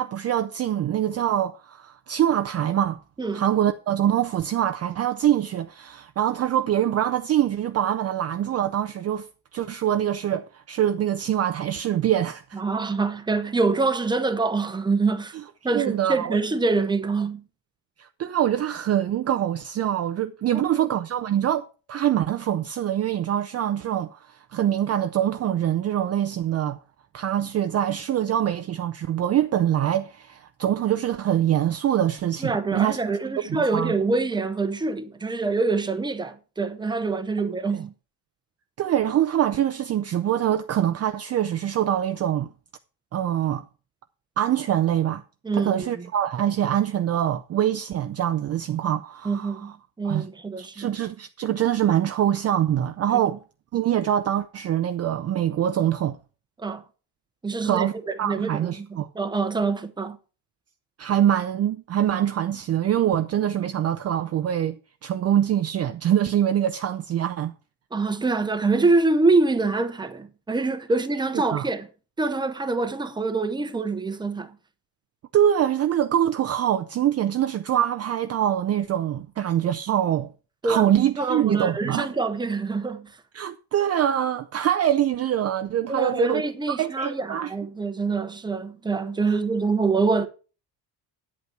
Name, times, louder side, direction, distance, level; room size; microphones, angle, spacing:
voice 1, 0.0-3.0 3.3-12.6 15.7-16.4 18.0-26.8 27.1-33.0 33.5-33.9 37.4-37.9 38.8-42.5 43.1-43.6 44.4-45.2 45.5-49.6 50.0-50.3 50.6-53.4 53.7-56.2 57.6-57.9 58.2-59.1 61.0-67.5 71.5-71.6 75.3-80.3 80.6-82.1 83.3-86.4 86.7-87.5, right 10 dB, 35° right, 0.5 m, -24 dB
voice 2, 12.5-15.3 15.6-17.4 20.5-20.9 32.4-37.9 45.4-46.1 49.2-50.9 56.6-56.8 57.4-58.9 59.1-60.2 67.9-71.9 72.2-74.6 80.6-80.9 81.2-83.1 85.9-90.3, right 3 dB, 10° right, 0.8 m, -25 dB
9.5 x 8.2 x 4.7 m
cardioid pair, 145°, 42 cm